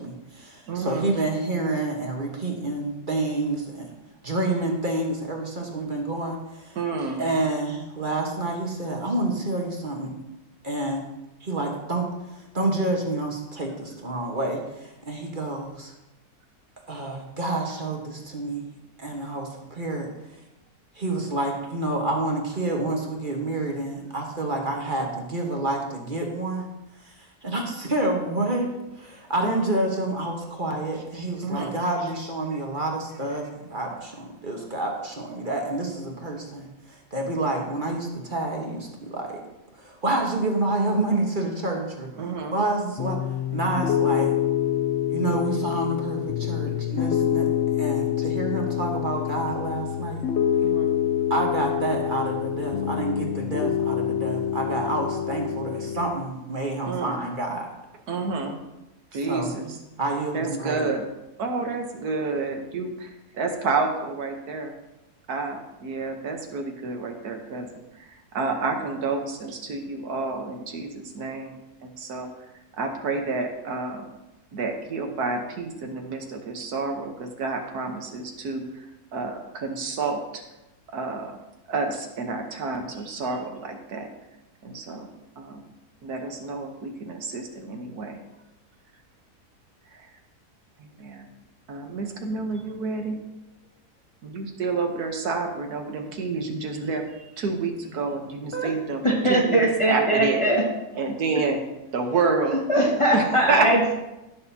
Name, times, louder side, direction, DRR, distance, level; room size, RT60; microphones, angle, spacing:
voice 1, 0.0-3.9 4.2-10.2 10.6-11.0 11.4-15.9 16.9-18.6 19.0-20.1 20.9-26.7 27.0-39.4 39.8-43.2 43.5-44.3 45.1-47.5 47.8-50.2 51.3-57.7 59.1-60.8, right 2 dB, 35° right, 1 dB, 1.3 m, -28 dB
voice 2, 0.7-1.1 6.8-7.2 29.4-29.7 31.4-31.7 42.2-42.6 50.6-50.9 56.9-57.2 58.1-58.6 59.1-59.7 60.3-61.0 61.4-64.7 65.3-67.7 68.0-71.5 71.8-72.3 72.8-74.1 74.5-78.8 79.1-80.4 80.9-81.4 81.7-84.1 84.6-85.1 85.4-85.6 86.0-88.2 89.9-90.1 90.8-91.3 91.7-93.2 94.2-99.6 99.9-100.4 101.0-101.6 101.9-102.6 103.1-103.7, right 4 dB, 75° right, 4 dB, 1.5 m, -29 dB
Piano, 43.0-56.1, left 10 dB, 75° left, 0.6 m, -26 dB
voice 3, 99.0-100.6 102.4-103.9, right 1 dB, 20° left, -3 dB, 1.6 m, -21 dB
16.5 x 6.5 x 2.8 m, 0.98 s
omnidirectional pair, 1.7 m